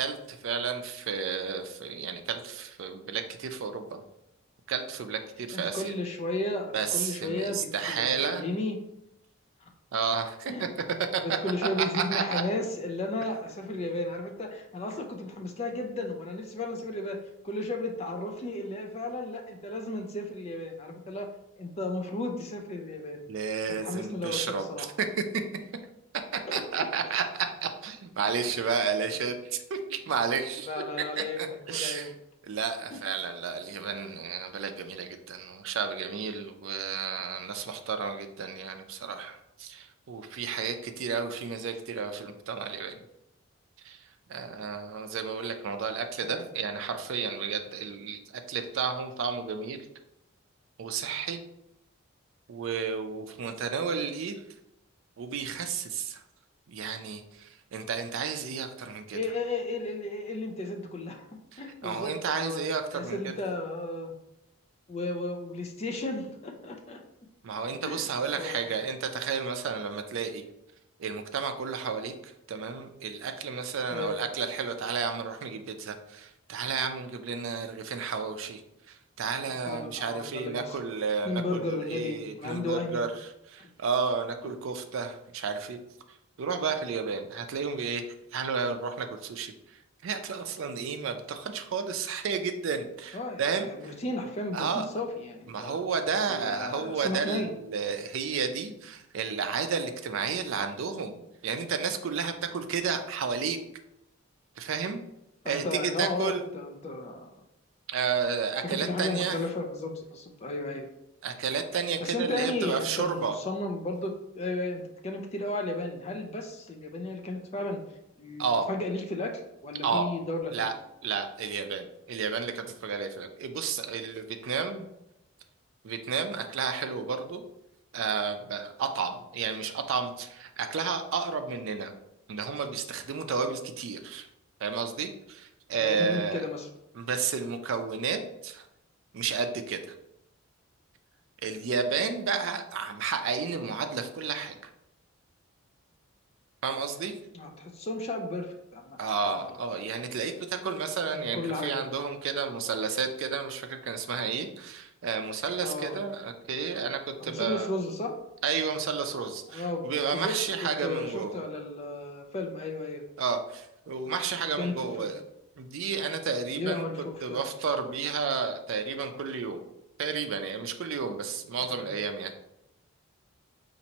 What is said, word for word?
كلت فعلا في, في يعني كلت في بلاد كتير في اوروبا، كلت في بلاد كتير في انت اسيا. كل شويه كل بس شويه بت- استحالة. بتخليني اه. بس كل شويه بيزيدني حماس اللي انا اسافر اليابان. عارف انت، انا اصلا كنت متحمس لها جدا وانا نفسي فعلا اسافر اليابان. كل شويه بتعرفني اللي هي فعلا لا انت لازم تسافر اليابان. عارف انت، لا انت المفروض تسافر اليابان. متحمس لازم من الاول كده تشرب. الصراحه. معلش بقى يا شات. معلش. لا لا لا، ولا يهمك ولا يهمك. لا فعلا، لا اليابان بلد جميلة جدا وشعب جميل وناس محترمة جدا يعني بصراحة. وفي حاجات كتير أوي، في مزايا كتير أوي في المجتمع الياباني. آه زي ما بقول لك موضوع الأكل ده يعني حرفيا بجد الأكل بتاعهم طعمه جميل وصحي و- وفي متناول الإيد وبيخسس يعني. انت انت عايز ايه اكتر من ايه ايه كده؟ ايه ايه ايه ايه إيه الامتيازات دي كلها؟ اهو انت بالظبط عايز اه. ايه اكتر تحس من ان انت كده؟ آه، و- و- وبلاي ستيشن. ما هو انت بص هقول لك اه حاجة، انت تخيل مثلا لما تلاقي المجتمع كله حواليك تمام، الاكل مثلا او ايوه. الاكلة الحلوة، تعالى يا عم نروح نجيب بيتزا، تعالى يا عم نجيب لنا رغيفين حواوشي، تعالى مش اه عارف ده ايه اللي بيحصل. ناكل، اتنين برجر ناكل والنبي ايه، من اتنين عند وهمي. برجر، اه ناكل كفتة مش عارف ايه. تروح بقى في اليابان هتلاقيهم بايه، تعالوا يا نروح ناكل سوشي. هي اكل اصلا ايه ما بتاخدش خالص، صحية جدا. اه فاهم؟ يعني بروتين، حرفيا بروتين اه. صافي يعني ما انت. هو ده، انت هو ده سمك ني. ال- هي دي العادة الاجتماعية اللي عندهم يعني. انت الناس كلها بتاكل كده حواليك، فاهم؟ آه فانت تيجي لا اه انت تاكل انت آه ممكن تاكل اكلات حاجه تانية، مختلفه. بالظبط بالظبط، ايوه ايوه. اكلات تانية بس كده انت اللي هي بتبقى يعني في انت شوربة. مصمم برضو. ايوه أيوة، انت بتتكلم كتير قوي على اليابان. هل بس اليابان هي اللي كانت فعلا المفاجاه اه. ليك في الاكل ولا في اه دوله لا تانية؟ لا اليابان، اليابان اللي كانت تتفرج عليها في الأكل. بص الفيتنام، فيتنام اكلها حلو برضو. آه ب- اطعم يعني مش اطعم، اكلها اقرب مننا ان هم بيستخدموا توابل كتير، فاهم قصدي؟ زي الهنود كده آه. مثلا. بس المكونات مش قد كده. اليابان بقى محققين المعادلة في كل حاجة، فاهم قصدي؟ اه تحسهم شعب بيرفكت عامه اه يعني. اه يعني تلاقيك بتاكل مثلا في يعني كان كل في حاجه. عندهم كده مثلثات كده مش فاكر كان اسمها ايه. آه مثلث اه كده اوكي انا كنت ب... مثلث رز صح؟ ايوه مثلث رز. اه وبيبقى كنت محشي حاجة كنت من شفت على جوه. الفيلم، ايوه ايوه. اه ومحشي حاجة من كانت ف... جوه. دي انا دي ما تقريبا كنت شفتهاش. بفطر بيها تقريبا كل يوم، تقريبا يعني مش كل يوم بس معظم الايام يعني.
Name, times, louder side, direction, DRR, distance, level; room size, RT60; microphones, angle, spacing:
voice 1, 0.0-4.0 4.7-5.9 6.7-8.4 9.9-10.7 11.1-11.2 11.8-12.4 23.3-24.9 26.3-30.7 31.2-32.1 32.5-43.0 43.8-44.0 44.3-48.2 48.5-49.9 50.8-51.4 52.5-54.4 55.2-56.2 56.7-59.2 61.5-63.3 67.4-70.5 71.0-78.6 78.9-83.1 83.5-85.8 86.4-88.0 88.3-89.5 90.0-93.7 94.5-94.9 95.5-103.6 104.6-105.0 105.5-106.5 107.9-109.4 111.2-113.4 118.4-118.7 119.8-120.1 120.5-120.7 121.0-124.9 125.8-127.4 127.9-131.9 132.3-134.3 134.6-136.4 136.9-138.7 139.1-139.8 141.4-144.6 146.6-147.1 149.0-157.7 158.4-161.4 163.2-165.2 165.6-166.8 167.2-169.6 170.0-172.3, right 6 dB, 70° right, 7 dB, 0.4 m, -32 dB
voice 2, 5.5-7.7 8.0-8.8 10.5-10.7 11.2-21.3 21.6-23.2 23.8-24.9 26.5-26.9 30.6-32.2 32.9-33.0 46.2-46.4 59.1-61.3 61.6-62.6 62.9-64.1 64.9-67.0 67.8-68.0 68.3-68.8 73.9-74.2 79.6-80.8 81.2-83.0 93.1-95.8 96.3-97.5 102.5-102.6 105.4-107.3 108.6-110.9 112.0-117.8 118.2-120.7 135.7-136.7 147.3-149.0 149.3-149.4 151.1-151.8 155.6-156.0 157.2-158.1 159.5-159.9 160.1-163.0 164.6-165.1 166.6-167.4 171.7-171.9, left 2 dB, 30° left, 3 dB, 0.4 m, -34 dB
4.2 x 2.6 x 2.8 m, 0.84 s
head